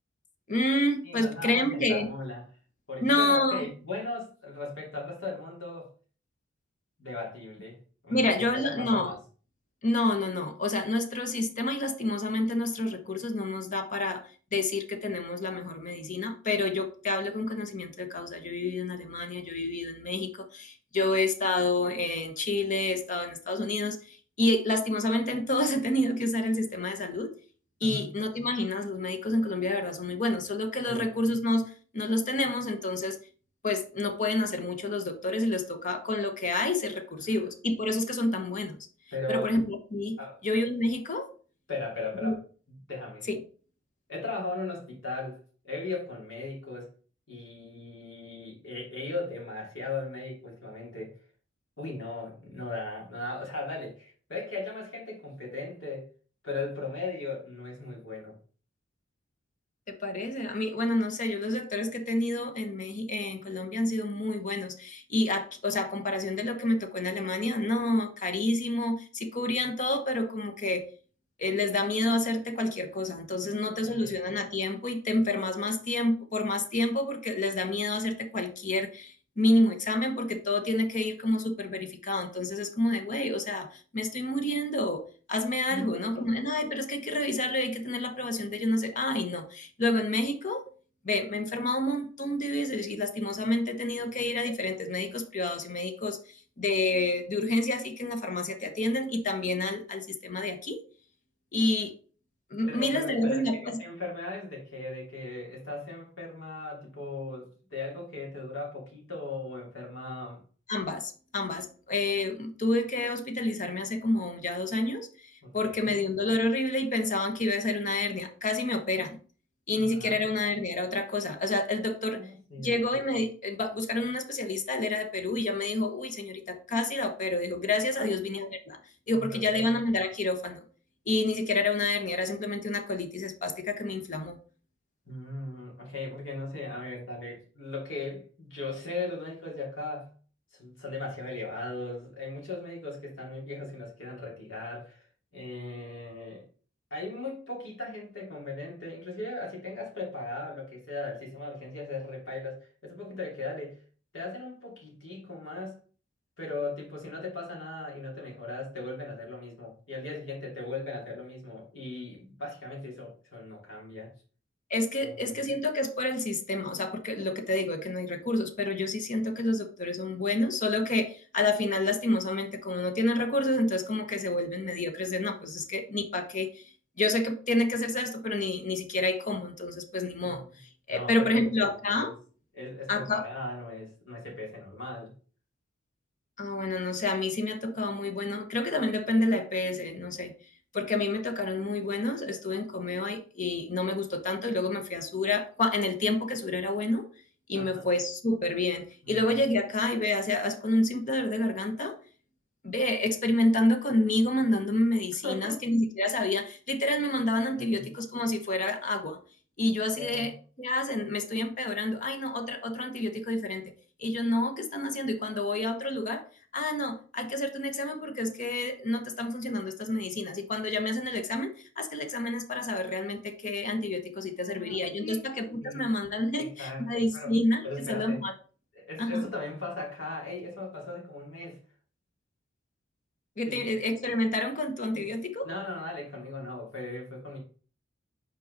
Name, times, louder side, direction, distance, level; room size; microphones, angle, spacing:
voice 1, 0.5-2.1 3.0-3.7 8.1-9.1 9.8-27.3 27.8-33.2 33.6-38.8 39.3-40.2 40.4-41.3 42.2-42.3 43.3-43.4 59.9-70.8 71.4-90.6 91.0-100.8 101.5-101.9 102.5-103.8 110.7-119.2 119.7-122.2 122.6-128.8 129.1-130.6 131.1-134.4 164.7-176.7 177.0-180.4 180.9-182.1 182.9-183.2 186.4-190.3 190.7-197.1 197.5-202.0 202.6-209.2 209.6-210.3 210.6-213.7 214.0-216.3 216.5-228.3 229.0-229.3 233.4-235.5, left 2 dB, 40° left, 1.0 m, -29 dB
voice 2, 1.0-2.4 2.9-5.9 7.0-7.8 8.0-8.3 8.5-9.2 27.8-28.1 30.8-31.1 39.1-39.5 40.2-40.4 41.7-42.4 42.7-43.3 44.1-45.4 45.6-46.9 47.3-51.2 51.8-56.1 56.4-58.4 73.4-74.1 85.7-86.0 94.1-94.3 102.6-110.4 115.4-116.0 119.8-120.2 122.1-122.9 127.9-128.3 129.1-129.7 135.0-140.1 140.5-145.0 145.3-146.4 146.9-153.8 154.1-155.8 156.4-164.1 165.0-165.5 180.2-180.5 180.9-182.1 182.5-185.1 197.5-197.9 199.0-199.2 205.2-205.6 207.5-207.9 209.9-210.3 224.4-225.2 225.6-226.0 226.4-227.4 227.6-228.2 228.7-231.6 233.5-233.8 234.9-235.1 235.4-237.4, left 3 dB, 90° left, 3.0 m, -38 dB
5.4 x 4.7 x 4.0 m
head